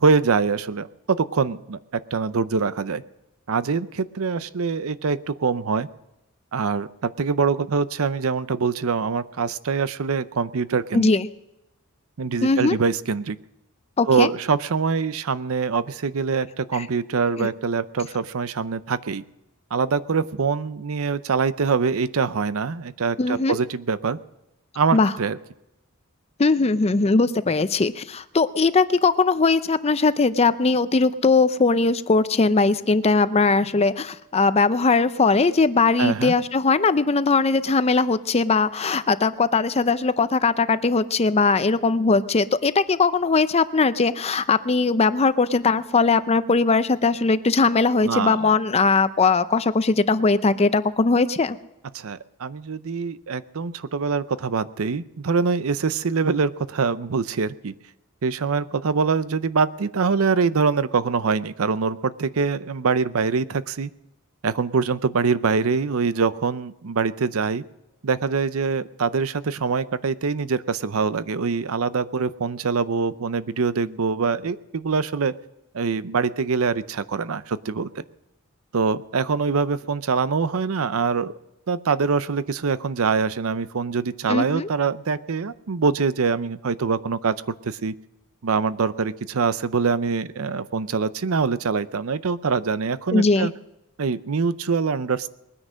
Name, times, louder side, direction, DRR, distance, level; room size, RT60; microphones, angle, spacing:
voice 1, 0.0-3.0 3.5-5.9 6.5-11.1 12.2-13.4 14.1-19.2 19.7-24.2 24.8-25.4 36.0-36.3 48.0-48.5 51.9-57.7 58.2-63.9 64.4-67.6 68.0-75.3 75.7-78.0 78.7-81.3 81.7-87.4 87.6-87.9 88.4-93.5 94.0-95.3, right 5 dB, 70° right, 15 dB, 0.6 m, -24 dB
voice 2, 10.9-11.3 12.4-12.8 14.0-14.3 17.4-17.5 23.2-23.6 24.9-25.1 26.4-51.6 84.3-84.7 93.1-93.5, left 4 dB, 30° left, 14 dB, 0.5 m, -20 dB
21.0 x 9.9 x 6.3 m, 0.91 s
head